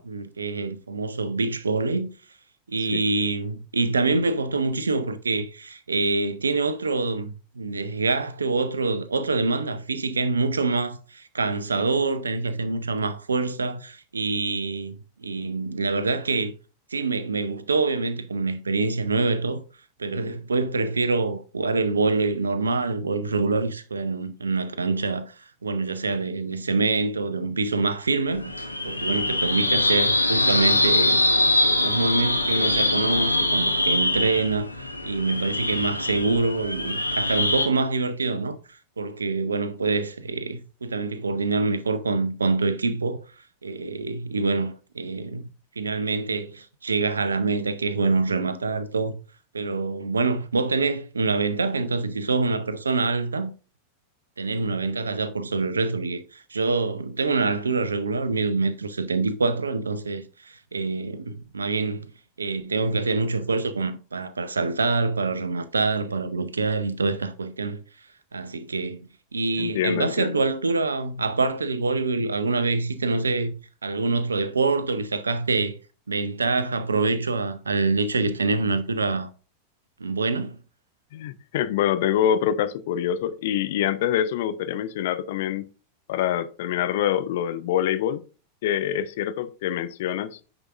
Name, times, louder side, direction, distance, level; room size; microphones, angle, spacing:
voice 1, 0.0-2.1 2.7-16.5 16.9-19.6 20.0-31.2 31.6-43.2 43.6-45.4 45.8-49.1 49.5-53.5 54.4-62.1 62.4-67.8 68.3-69.0 69.3-73.5 73.8-75.7 76.1-79.3 80.0-80.6, right 3 dB, 75° right, 0.7 m, -25 dB
sound 1, 28.3-37.7, left 2 dB, 85° left, 0.9 m, -23 dB
voice 2, 69.6-70.4 81.1-85.7 86.1-88.2 88.6-90.4, left 10 dB, 55° left, 0.6 m, -25 dB
9.7 x 4.9 x 2.5 m
figure-of-eight pair, 90°, 0 cm